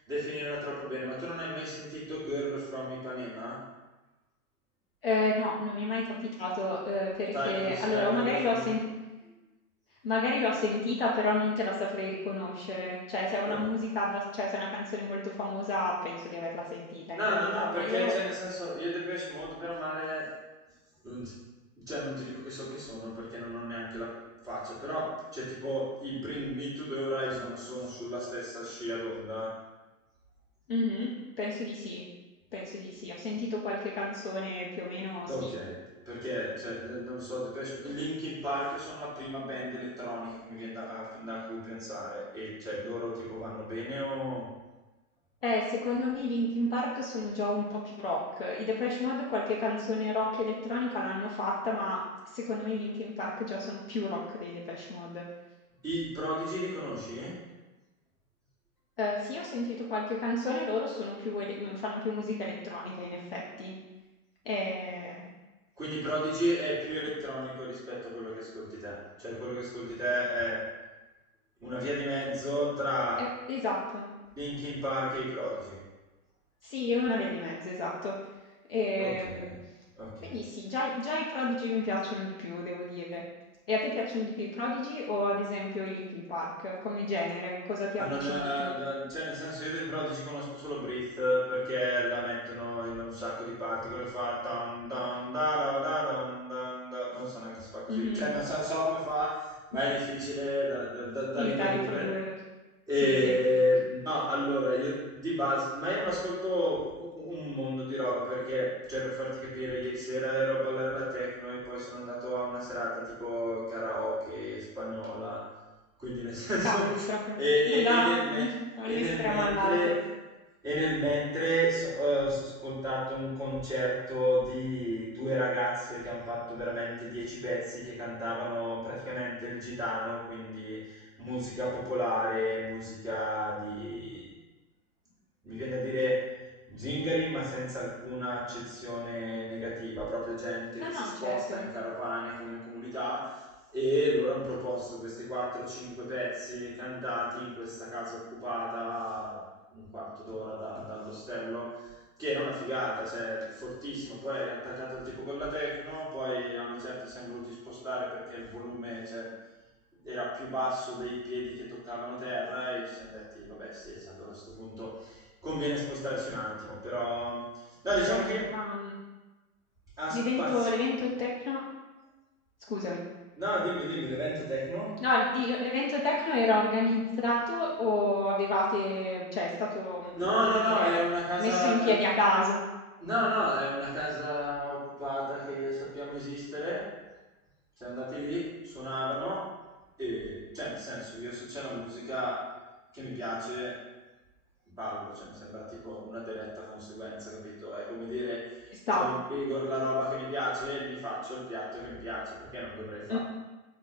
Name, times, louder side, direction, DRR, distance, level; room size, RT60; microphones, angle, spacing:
voice 1, 0.1-3.6 7.3-8.7 13.4-13.7 17.2-20.3 21.0-21.3 21.9-24.1 24.4-29.5 35.3-35.7 36.1-44.4 55.8-57.3 65.8-70.6 71.6-73.2 74.4-75.8 79.0-79.5 80.0-80.3 88.0-102.1 102.9-115.4 116.0-117.0 117.4-118.4 118.9-119.9 120.6-134.3 135.4-136.2 136.7-143.4 143.7-149.4 149.7-159.3 160.0-168.5 170.0-170.7 173.4-174.9 180.2-182.0 183.0-186.8 187.8-189.4 190.0-192.4 192.9-193.7 194.8-198.4 198.9-203.2, equal, 10° right, -9 dB, 0.9 m, -33 dB
voice 2, 5.0-8.8 10.0-18.1 30.7-32.0 32.5-35.5 45.4-52.0 52.3-55.2 59.0-63.7 64.5-65.3 73.2-74.1 76.6-78.2 78.7-79.5 80.2-83.3 83.7-88.7 97.9-98.2 101.4-102.3 103.0-103.3 116.6-117.4 117.7-118.5 118.8-120.0 140.8-141.7 168.0-169.0 170.1-171.6 172.7-173.0 175.0-181.0 181.4-182.6 198.7-199.0 203.1-203.2, left 2 dB, 45° left, -3 dB, 0.4 m, -31 dB
3.9 x 2.0 x 4.0 m, 1.1 s
figure-of-eight pair, 115°, 44 cm